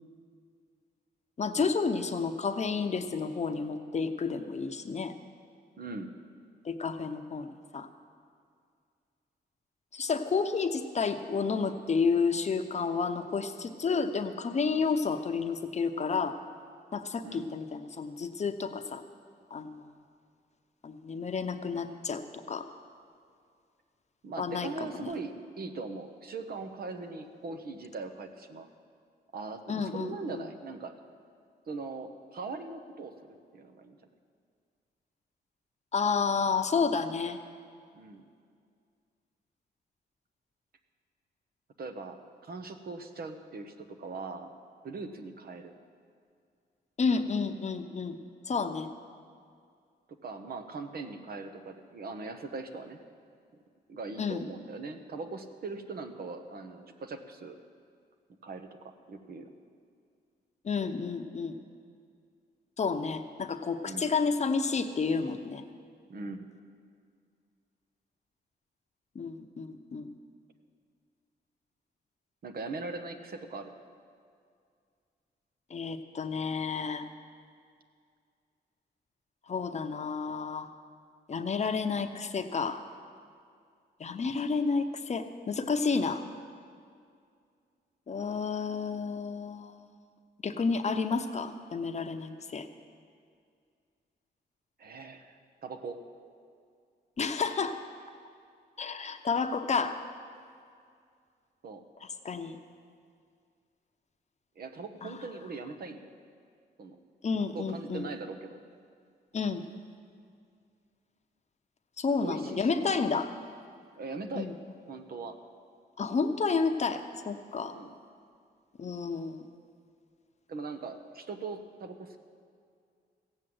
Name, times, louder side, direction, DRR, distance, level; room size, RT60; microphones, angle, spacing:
voice 1, 1.4-5.1 6.6-7.9 9.9-16.4 16.9-19.0 19.5-19.8 20.8-22.7 24.4-25.1 29.7-30.4 35.9-37.4 47.0-48.2 48.5-48.9 54.2-54.5 60.6-61.6 62.8-65.6 69.1-70.1 75.7-77.1 79.5-80.7 81.3-82.8 84.0-86.2 88.1-89.8 90.4-92.7 97.2-97.8 98.8-100.0 102.0-102.6 105.0-105.2 107.2-108.1 109.3-109.6 112.0-113.3 114.4-114.5 116.0-117.7 118.8-119.5, left 5 dB, 40° left, 7 dB, 0.8 m, -31 dB
voice 2, 5.8-6.1 17.2-17.5 24.2-28.7 29.3-31.0 31.7-33.1 33.5-34.0 37.9-38.2 41.8-44.5 44.8-45.7 50.2-53.0 53.9-57.6 58.4-59.5 63.8-64.1 66.1-66.5 72.4-73.7 94.8-96.0 101.6-101.8 104.6-106.1 106.8-107.0 107.5-108.6 112.2-113.0 113.9-114.5 114.9-115.4 117.7-117.9 120.5-122.2, right 3 dB, 60° right, 7 dB, 1.1 m, -40 dB
16.0 x 7.8 x 7.9 m, 2.3 s
cardioid pair, 105°, 18 cm